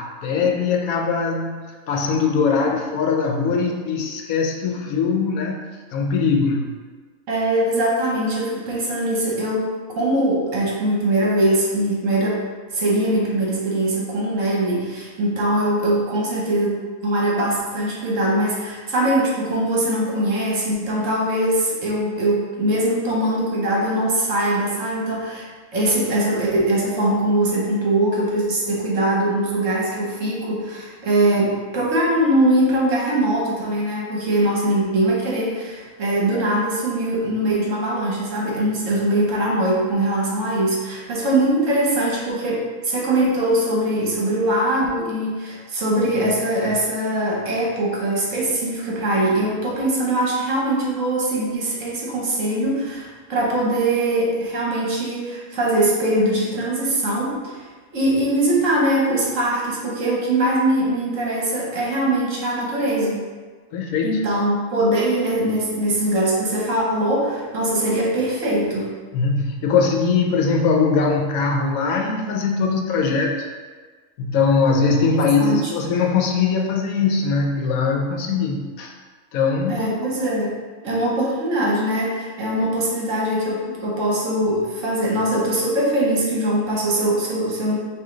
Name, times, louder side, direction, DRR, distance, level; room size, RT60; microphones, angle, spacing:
voice 1, 0.0-5.6 5.9-6.7 63.7-64.2 69.1-73.5 74.2-79.0 79.3-79.8, left 5 dB, 75° left, 2 dB, 1.0 m, -21 dB
voice 2, 7.3-9.7 9.9-12.4 12.7-25.5 25.7-57.7 57.9-63.2 64.0-68.9 75.4-75.6 79.7-80.5 80.8-87.7, right 1 dB, 60° right, -4 dB, 1.3 m, -22 dB
4.9 x 2.6 x 3.8 m, 1.4 s
omnidirectional pair, 1.5 m